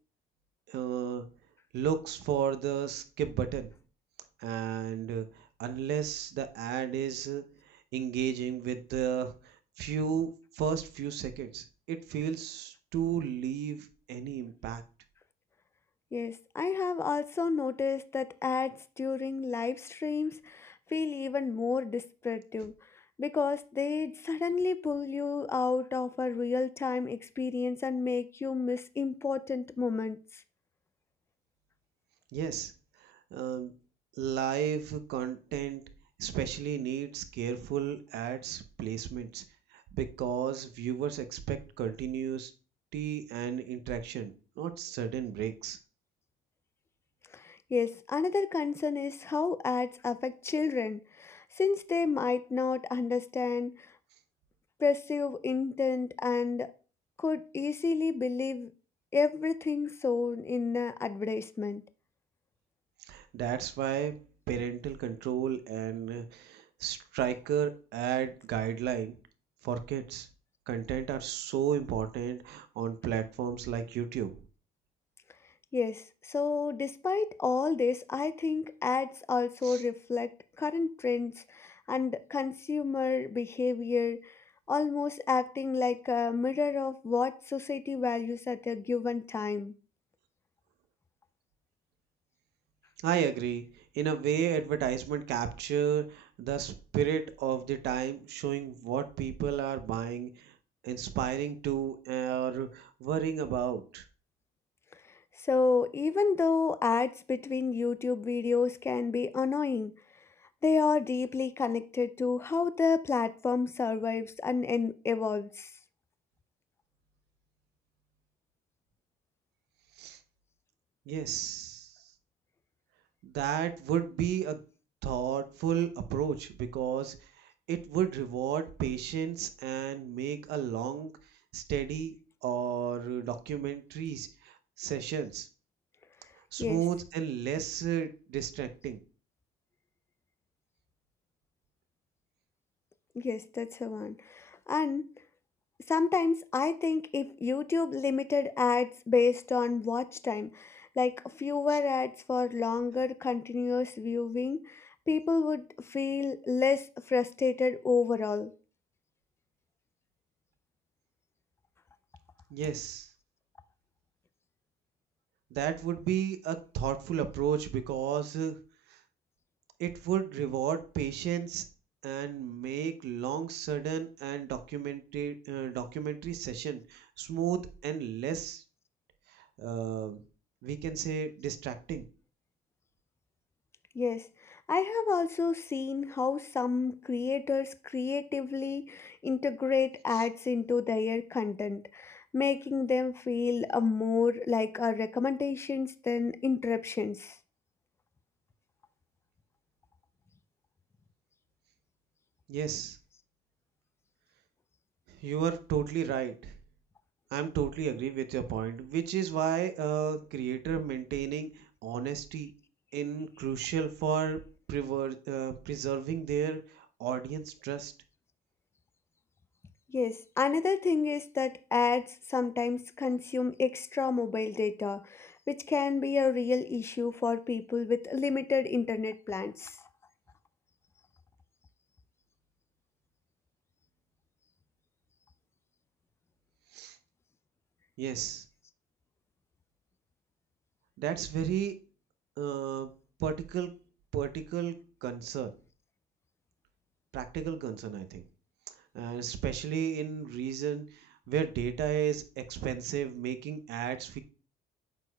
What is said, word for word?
uh, looks for the skip button, and uh, unless the ad is uh, engaging with the few first few seconds, it feels to leave any impact. Yes, I have also noticed that ads during live streams feel even more descriptive because they suddenly pull you out of a real time experience and make you miss important moments. Yes, um, live content especially needs careful ads placements because viewers expect continuity and interaction, not sudden breaks. Yes, another concern is how ads affect children since they might not understand perceive intent and could easily believe everything shown in the advertisement. That's why parental control and striker ad guideline for kids content are so important on platforms like YouTube. Yes, so despite all this, I think ads also reflect current trends and consumer behavior, almost acting like a mirror of what society values at a given time. I agree. In a way, advertisement capture the spirit of the time, showing what people are buying, inspiring to, or worrying about. So, even though ads between YouTube videos can be annoying, they are deeply connected to how the platform survives and en- evolves. Yes, that would be a thoughtful approach because it would reward patience and make a long, steady or documentaries sessions smooth Yes, and less uh, distracting. yes, that's the one. And sometimes I think if YouTube limited ads based on watch time, like fewer ads for longer continuous viewing, people would feel less frustrated overall. Yes, that would be a thoughtful approach because uh, it would reward patience and make long sudden and documentary uh, documentary session smooth and less uh, we can say distracting. Yes, I have also seen how some creators creatively integrate ads into their content, making them feel a more like a recommendations than interruptions. Yes, you are totally right. I'm totally agree with your point, which is why a creator maintaining honesty in crucial for prever- uh, preserving their audience trust. Yes, another thing is that ads sometimes consume extra mobile data, which can be a real issue for people with limited internet plans. Yes, that's very uh, particular particular concern, practical concern, I think, and especially in region where data is expensive, making ads feel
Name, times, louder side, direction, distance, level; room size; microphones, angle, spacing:
voice 1, 0.7-1.3 1.7-3.7 4.4-14.8 32.3-32.7 33.0-33.7 34.1-35.8 36.2-39.4 39.7-42.5 42.9-45.8 63.0-64.1 64.5-69.2 69.6-70.3 70.7-74.3 79.6-79.8 93.0-93.6 93.9-100.5 100.8-104.1 120.0-120.2 121.1-122.1 123.2-124.6 125.0-131.1 131.5-132.1 132.4-135.5 136.5-139.0 162.5-163.1 165.5-168.6 168.9-169.0 169.8-171.6 172.0-178.6 179.3-180.2 180.6-182.0 190.1-190.2 202.5-203.0 205.1-206.5 207.3-212.5 212.9-214.4 214.7-217.9 236.7-237.0 238.0-238.4 241.0-241.7 242.4-242.9 243.2-243.7 244.1-244.7 245.0-245.5 247.1-248.2 248.9-254.2, right 9 dB, 75° right, 0.7 m, -33 dB
voice 2, 16.1-22.7 23.2-30.2 47.3-53.7 54.8-56.7 57.2-58.7 59.1-61.8 75.7-80.3 80.6-84.3 84.7-89.7 105.4-109.9 110.6-115.7 136.6-136.8 143.2-145.1 145.9-158.5 184.0-197.4 219.9-229.8, left 5 dB, 15° left, 0.4 m, -30 dB
9.1 x 6.2 x 2.3 m
cardioid pair, 125°, 17 cm